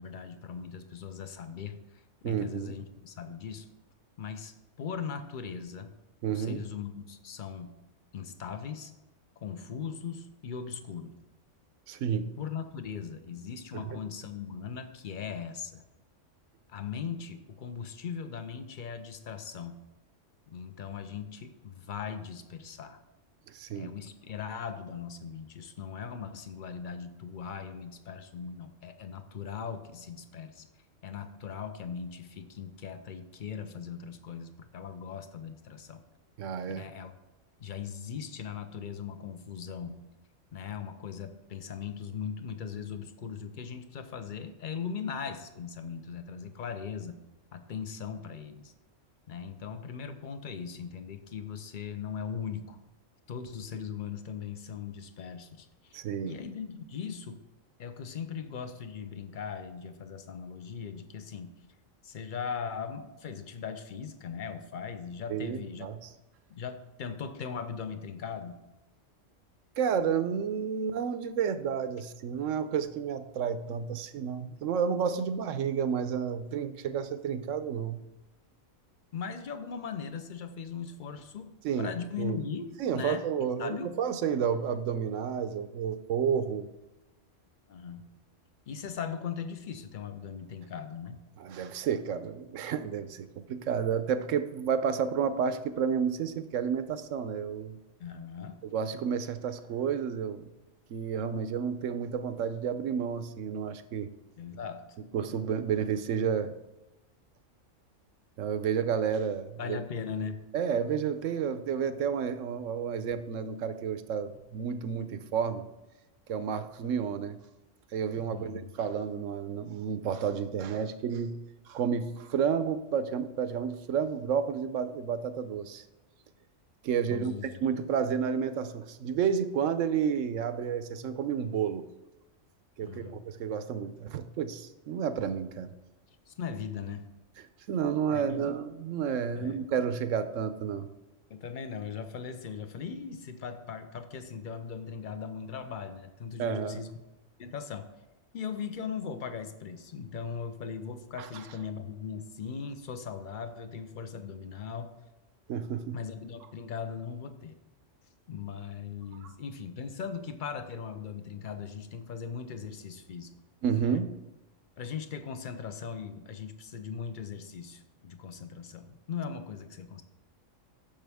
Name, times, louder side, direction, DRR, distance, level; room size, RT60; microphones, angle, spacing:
voice 1, 0.0-3.7 4.2-5.9 6.3-7.8 8.1-8.9 9.4-11.2 12.4-15.8 16.7-19.8 20.5-23.0 23.7-30.6 31.0-36.0 36.8-37.1 37.6-40.0 40.5-47.2 47.5-48.7 49.3-52.8 53.3-57.4 57.8-61.5 62.0-65.9 66.5-68.6 79.1-83.3 83.6-83.9 87.7-88.0 88.7-91.2 98.0-98.6 104.4-104.8 109.6-110.4 118.2-118.7 127.1-127.6 132.8-133.2 136.3-137.1 138.1-138.6 139.4-139.7 141.3-146.9 147.4-147.9 148.3-154.9 155.9-157.6 158.3-163.3 163.7-164.0 164.8-170.0, left 6 dB, 45° left, 9 dB, 0.8 m, -39 dB
voice 2, 2.2-2.8 6.2-6.6 11.9-12.3 13.7-14.0 23.5-23.9 36.4-36.9 55.9-56.4 65.3-66.1 69.8-78.0 81.6-82.4 82.8-86.7 91.4-97.8 98.7-100.5 100.9-104.1 105.1-106.5 108.4-109.8 110.5-115.7 116.3-117.4 117.9-121.4 121.7-125.8 126.8-127.3 127.6-131.9 132.8-135.7 137.7-140.9 146.4-146.9 151.2-151.3 155.5-156.0 159.2-159.3 163.6-164.1, right 7 dB, 80° right, 11 dB, 1.0 m, -31 dB
10.5 x 7.1 x 3.5 m, 1.0 s
omnidirectional pair, 1.3 m